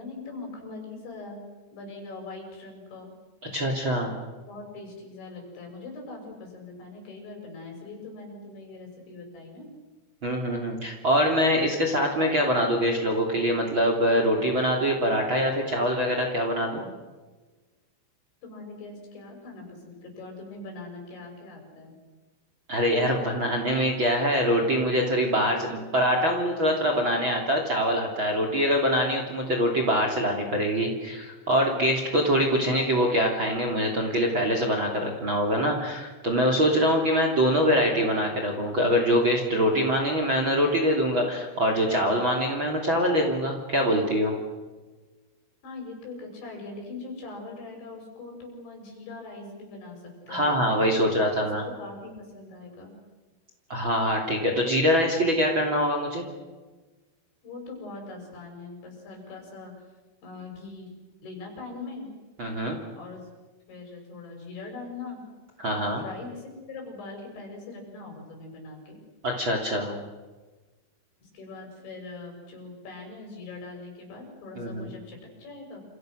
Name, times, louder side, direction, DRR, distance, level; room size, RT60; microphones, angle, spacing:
voice 1, 0.0-1.4 1.7-3.1 4.0-4.1 4.5-9.7 18.4-22.0 45.6-50.5 51.0-52.9 57.4-59.7 60.2-60.9 61.2-62.1 63.0-63.2 63.7-65.2 65.7-69.0 71.2-75.9, left 3 dB, 70° left, 2 dB, 9.3 m, -41 dB
voice 2, 3.5-4.1 10.2-16.9 22.7-44.3 50.3-51.6 53.7-56.3 62.4-62.8 65.6-66.0 69.2-69.9 74.6-74.9, equal, 30° right, 3 dB, 3.2 m, -24 dB
29.0 x 28.0 x 6.6 m, 1.3 s
omnidirectional pair, 5.6 m